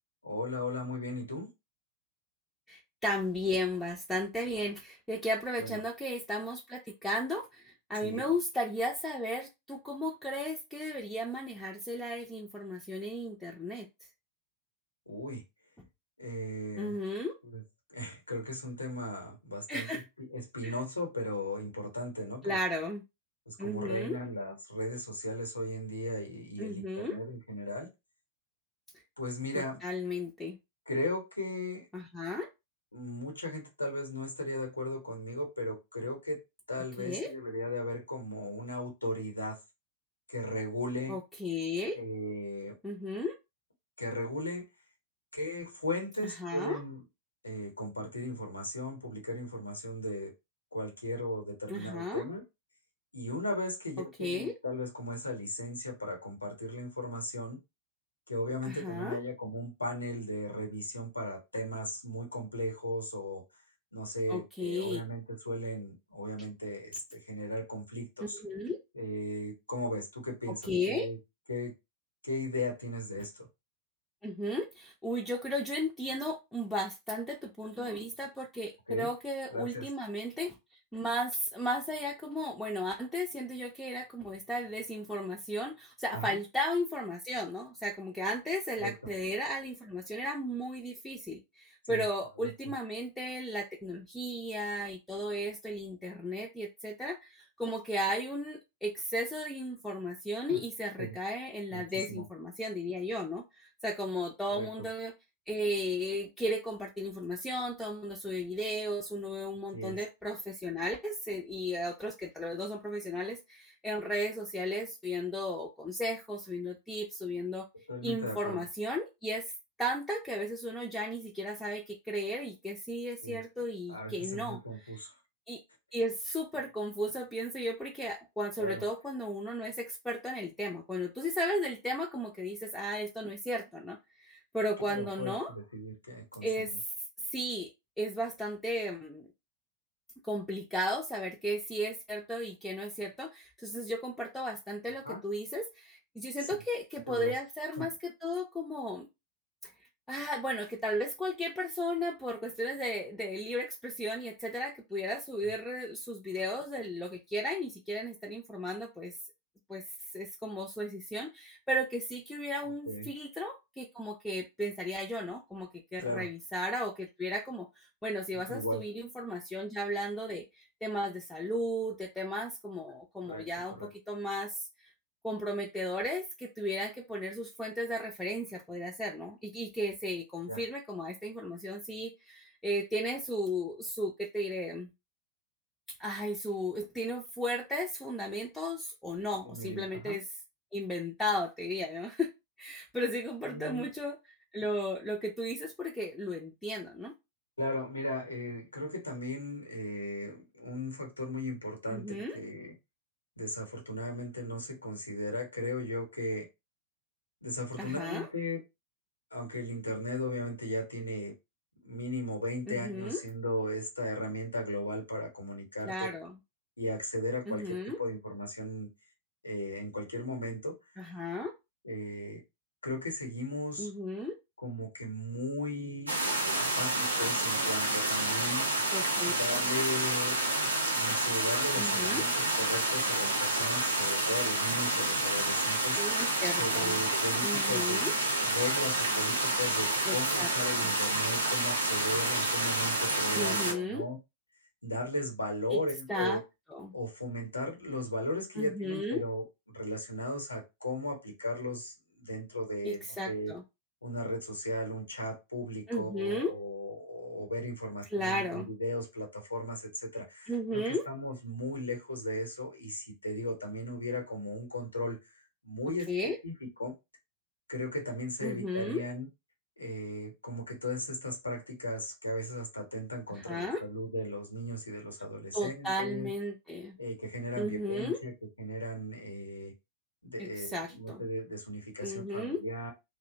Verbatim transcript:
Hola, hola, muy bien, ¿y tú? También, bastante bien. Y aquí Qué bueno. aprovechando que estamos platicando, a mí me Sí, gustaría saber, ¿tú cómo crees que debería manejarse la desinformación en Internet? uy, eh, Ujú, pues, creo que es un tema bastante espi espinoso, pero importante, ¿no? Porque, claro. pues, como Ujú, reinan las redes sociales hoy en día y y el ujú, Internet en general, pues mira, totalmente. creo que Ajá, mucha gente tal vez no estaría de acuerdo conmigo, pero creo que tal vez okey, sí debería de haber como una autoridad que regule, okey. eh, Ujú, que regule ¿qué fuentes ajá, pueden, eh, compartir información, publicar información de cualquier o determinado ajá, tema? Y una vez que ya okey, tienen tal vez como esa licencia para compartir la información, que obviamente también ajá, haya como un panel de revisión para temas muy complejos o, no sé, que okey. obviamente suelen, obviamente, este, generar conflictos. Ujú, Eh, ¿cómo ves? ¿Tú qué piensas? okey. ¿Qué qué qué idea tienes de esto? Ujú. Uy, yo creo, yo entiendo bastante tu punto de vista porque Okey, creo que gracias. últimamente, más, más allá como, bueno, antes siento yo que era como esta desinformación, o sea, Ajá, faltaba información, ¿no? O sea, como que antes el correcto. acceder a la información era muy difícil, Sí, la pero verdad sí. últimamente la tecnología y todo esto, el internet y etcétera, como que hay un exceso de información y se recae en la Muchísimo, desinformación, diría yo, ¿no? O sea, como todo mundo, correcto. eh, quiere compartir información, todo el mundo sube videos, uno ve un Así montón de es. profesionales, eh, y a otros que tal vez no son profesionales en redes sociales subiendo consejos, subiendo tips, subiendo Totalmente de acuerdo. información, y es tanta que a veces uno ya ni siquiera sabe qué creer y qué sí es Sí, cierto y a qué veces es muy no. confuso. Y y es súper confuso, pienso yo, porque cuan sobre Claro, todo cuando uno no es experto en el tema. Cuando tú sí sabes del tema, como que dices: "Ah, esto no es cierto", ¿no? Pero claro, cuando puedes no, decidir qué consumir. es sí, es bastante, mm, complicado saber qué sí es cierto y qué no es cierto. Entonces, yo comparto bastante lo que Ajá, tú dices, y yo siento sí, que que muchas podría gracias. ser más que todo como Ah, bueno, que tal vez cualquier persona por cuestiones de de libre expresión y etcétera, que pudiera subir eh, sus videos de lo que quiera y ni siquiera estar informando, pues pues es como su decisión, pero que sí que hubiera un Okey, filtro que como que pensaría yo, ¿no? Como que que claro, revisara o que tuviera como, bueno, si vas pienso a igual. subir información ya hablando de temas de salud, de temas como como Correcto, ya un correcto. poquito más comprometedores que tuvieran que poner sus fuentes de referencia, podría ser, ¿no? Y y que se Ya, confirme como esta información sí, eh, tiene su su, ¿qué te diré? Ay, su ¿tiene fuertes fundamentos o no? O muy bien. simplemente Ajá. es inventado, te diría yo. Pero sí comparto Mm, mucho lo lo que tú dices porque lo entiendo, ¿no? claro, mira, eh, creo que también, eh, un factor muy importante Ujú, que desafortunadamente no se considera, creo yo que ajá, desafortunadamente, aunque el Internet obviamente ya tiene mínimo veinte años ujú, siendo esta herramienta global para comunicarte claro, y acceder a cualquier ujú, tipo de información, eh, en cualquier momento, ajá, eh, creo que seguimos ujú, como que muy apáticos en cuanto a también okey, darle, no sé, darle los ujú. argumentos correctos a las personas, sobre todo a los niños y a los adolescentes, Muy cierto. sobre políticas Ujú, de reglas o políticas de cómo usar el exacto. Internet, cómo acceder, en qué momento creer o Ujú, no, darles valores o exacto. o fomentar los valores que ya tienen, Ujú, pero relacionados a cómo aplicarlos dentro de, no sé, exacto. una red social, un chat público Ujú, o o ver información en claro. videos, plataformas, etcétera. Creo que Ujú, estamos muy lejos de eso y si te digo, también hubiera como un control muy okey. específico, creo que también se Ujú, evitarían, eh, como que todas estas prácticas que a veces hasta atentan contra la ajá, salud de los niños y de los adolescentes, totalmente. eh, que generan Ujú, violencia, que generan, eh, de, no sé, exacto. de desunificación Ujú, familiar.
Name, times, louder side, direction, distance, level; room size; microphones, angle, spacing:
voice 1, 0.2-1.5 5.6-5.8 8.0-8.3 15.1-15.4 16.2-17.0 17.4-17.6 17.9-20.0 20.3-22.8 23.5-27.9 29.2-29.8 30.9-31.9 32.9-36.4 36.7-39.6 40.3-41.2 41.9-42.8 44.0-44.6 45.3-47.0 47.4-50.3 50.7-52.4 53.1-57.6 58.3-63.4 63.9-68.4 68.9-71.2 71.5-71.7 72.2-73.5 78.9-79.1 79.5-79.9 86.1-86.3 88.8-88.9 91.9-92.0 92.4-92.5 100.5-100.6 101.0-101.1 101.7-101.8 102.1-102.3 104.5-104.7 109.7-110.0 117.9-118.6 123.2-123.4 123.9-125.1 128.6-128.8 134.9-136.8 145.0-145.2 147.1-147.3 147.8-147.9 162.9-163.1 166.0-166.3 168.5-168.8 173.2-173.4 173.7-173.9 180.5-180.6 189.4-190.2 193.5-193.9 194.6-194.7 197.6-202.8 203.4-206.4 207.4-208.6 209.3-211.3 211.8-216.1 216.8-218.9 219.4-220.8 221.8-222.4 222.8-223.9 224.6-228.6 229.2-230.4 231.0-236.0 236.6-244.2 244.8-246.4 246.9-253.5 254.0-265.2 265.6-266.5 266.8-266.9 267.7-269.3 269.8-276.3 277.0-278.3 278.6-279.7 280.3-282.9, left 1 dB, 80° left, 0.9 m, -36 dB
voice 2, 2.7-13.9 16.8-17.3 19.7-20.0 20.6-20.8 22.4-23.0 23.6-24.2 26.6-27.2 29.5-30.6 31.9-32.5 37.0-37.3 41.1-42.0 42.8-43.4 46.2-46.8 51.7-52.2 54.0-54.5 58.6-59.2 64.3-65.0 68.3-68.8 70.7-71.1 74.2-80.5 80.9-105.1 105.5-117.7 118.0-119.4 119.8-124.6 125.5-125.6 125.9-135.5 136.4-136.9 137.3-137.7 138.0-139.3 140.2-149.1 149.6-149.7 150.1-159.2 159.7-159.8 160.1-174.7 175.2-184.9 186.0-190.3 190.7-192.3 192.6-194.2 194.5-197.1 201.9-202.4 207.8-208.3 212.7-213.2 215.8-216.4 217.5-218.0 221.0-221.5 223.8-224.4 228.9-229.3 231.8-232.3 236.0-237.0 237.4-238.1 240.0-240.5 240.8-240.9 243.3-244.0 245.7-245.8 246.1-246.4 246.7-246.9 248.6-249.2 252.8-253.6 255.9-256.5 258.1-258.7 260.5-261.0 266.1-266.4 268.4-269.0 273.3-273.8 275.5-277.0 277.6-278.2 280.4-281.2 282.0-282.6, left 1 dB, 5° left, 0.5 m, -35 dB
sound 1, 226.1-243.7, right 2 dB, 85° right, 0.6 m, -29 dB
2.7 x 2.1 x 3.6 m
figure-of-eight pair, 90°, 0 cm